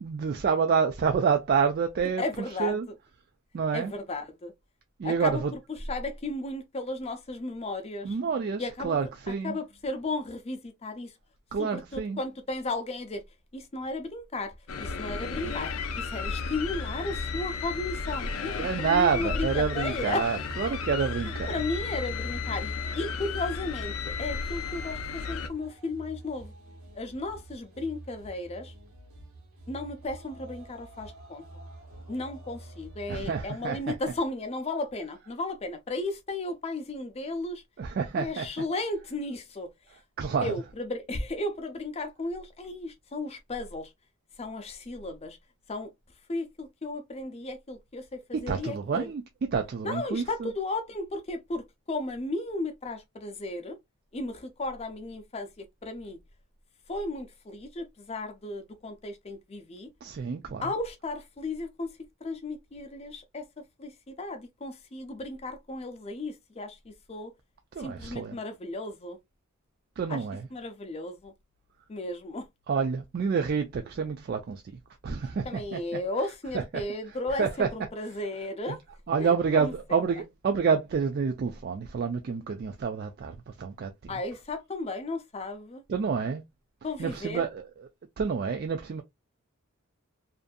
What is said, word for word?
de sábado à, sábado à tarde até é por cedo, não é? É verdade. E acaba agora vou... por puxar aqui muito pelas nossas memórias. Memórias, acaba, claro que sim. Acaba por ser bom revisitar isso. Claro que sim. Quando tu tens alguém a dizer, isso não era brincar, isso não era brincar, isso era estimular a sua cognição. Não é nada, era brincar. Claro que era brincar. Para mim era brincar. E curiosamente, é aquilo que eu gosto de fazer com o meu filho mais novo. As nossas brincadeiras não me peçam para brincar ao faz de conta. Não consigo, é, é uma limitação minha, não vale a pena, não vale a pena. Para isso tem o paizinho deles, é excelente nisso. Claro. Eu, para, eu, para brincar com eles, é isto, são os puzzles, são as sílabas, são, foi aquilo que eu aprendi, é aquilo que eu sei fazer. E está tudo é bem, que... e está tudo não, bem com está isso. Tudo ótimo, porquê? Porque como a mim me traz prazer e me recorda a minha infância, que para mim foi muito feliz, apesar de, do contexto em que vivi. Sim, claro. Ao estar feliz, eu consigo transmitir-lhes essa felicidade e consigo brincar com eles a isso. E acho isso então simplesmente é maravilhoso. Tu não acho é? Isso maravilhoso, mesmo. Olha, menina Rita, gostei muito de falar contigo. Também eu, senhor Pedro, é sempre um prazer. Olha, obrigado, obrigado, obrigado por teres dado o telefone e falar-me aqui um bocadinho ao sábado à tarde, passar um bocado de tempo. Ah, e sabe também, não sabe? Tu não é? Então não é? Ainda por cima...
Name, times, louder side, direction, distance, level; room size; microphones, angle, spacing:
voice 1, 0.0-2.2 2.6-2.9 3.5-3.9 5.0-5.5 8.0-9.6 11.5-12.2 18.6-21.6 33.1-33.9 37.8-38.5 40.2-40.5 48.3-49.2 49.5-50.5 60.0-60.6 67.7-68.4 70.0-70.5 72.7-74.6 75.0-75.8 76.7-76.8 77.4-77.7 78.7-78.8 79.1-84.1 85.9-86.4 87.0-87.6 88.2-89.0, right 6 dB, 45° right, 0.3 m, -28 dB
voice 2, 2.2-3.0 3.7-4.5 5.0-5.4 5.9-8.2 8.6-9.0 9.3-11.1 11.6-13.2 13.5-20.3 21.2-26.5 26.9-28.7 29.7-31.4 32.1-37.6 38.2-40.0 40.4-43.9 44.4-45.4 45.7-45.9 46.3-49.1 49.8-53.8 54.1-56.2 56.9-59.9 60.6-63.5 63.8-67.3 67.8-69.2 70.1-70.2 70.5-71.3 71.9-72.5 75.4-78.8 79.2-80.0 84.1-85.8 86.8-87.5, left 2 dB, 30° left, 0.5 m, -35 dB
sound 1, 14.7-25.5, left 5 dB, 85° left, 0.5 m, -33 dB
sound 2, 19.4-33.5, right 1 dB, 75° right, 1.0 m, -48 dB
2.6 x 2.5 x 2.2 m
head